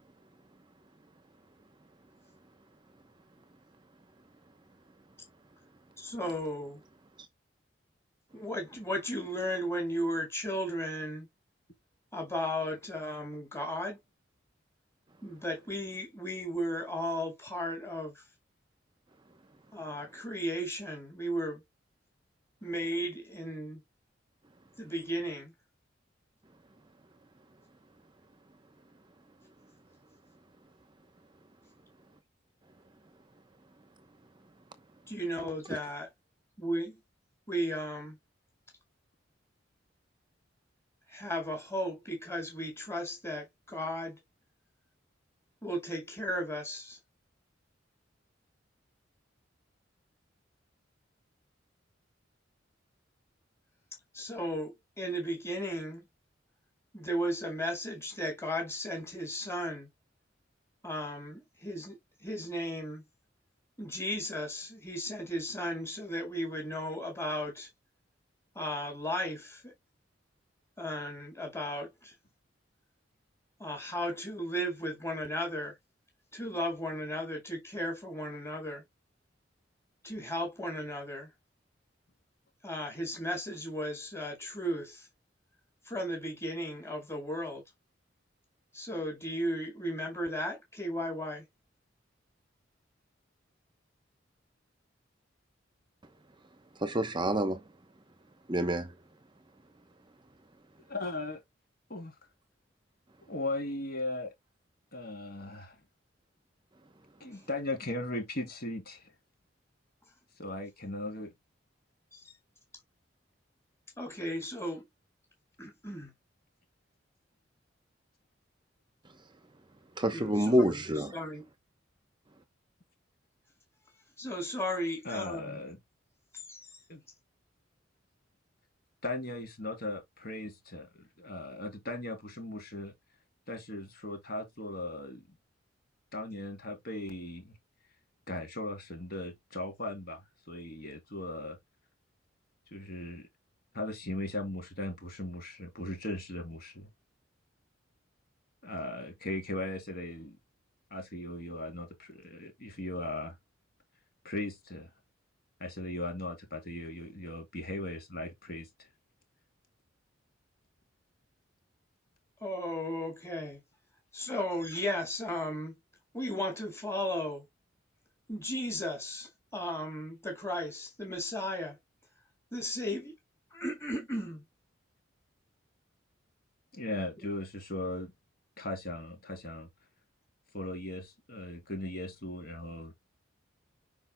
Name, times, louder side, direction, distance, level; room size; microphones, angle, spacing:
voice 1, 6.0-6.8 8.3-11.3 12.1-14.0 15.2-18.2 19.7-21.6 22.6-23.8 24.8-25.5 35.1-36.1 36.6-37.0 37.5-38.2 41.1-44.2 45.6-47.0 54.1-56.0 56.9-59.9 60.8-62.0 62.2-63.0 63.8-67.7 68.6-69.7 70.8-72.1 73.6-75.7 76.3-78.8 80.0-81.3 82.6-85.0 85.9-87.6 88.7-91.5 112.1-112.2 114.0-114.8 115.6-116.1 120.0-120.8 121.1-121.4 124.2-125.6 126.3-126.7 162.4-163.6 164.1-165.7 166.1-167.4 168.3-171.8 172.5-173.1 173.5-174.4, equal, 15° left, 5.5 m, -35 dB
voice 2, 96.8-97.6 98.5-98.9 120.0-121.2, equal, 25° right, 0.8 m, -28 dB
voice 3, 100.9-101.4 101.9-102.1 103.3-104.3 104.9-105.8 107.2-109.1 110.4-111.3 125.0-125.8 126.9-127.0 129.0-132.9 133.5-135.2 136.1-137.5 138.3-140.2 140.5-141.6 142.7-143.3 143.7-146.9 148.6-150.4 150.9-153.3 154.2-154.9 155.6-158.9 176.7-178.1 178.6-179.7 180.5-182.9, left 1 dB, 55° left, 3.0 m, -38 dB
10.0 x 5.2 x 2.2 m
head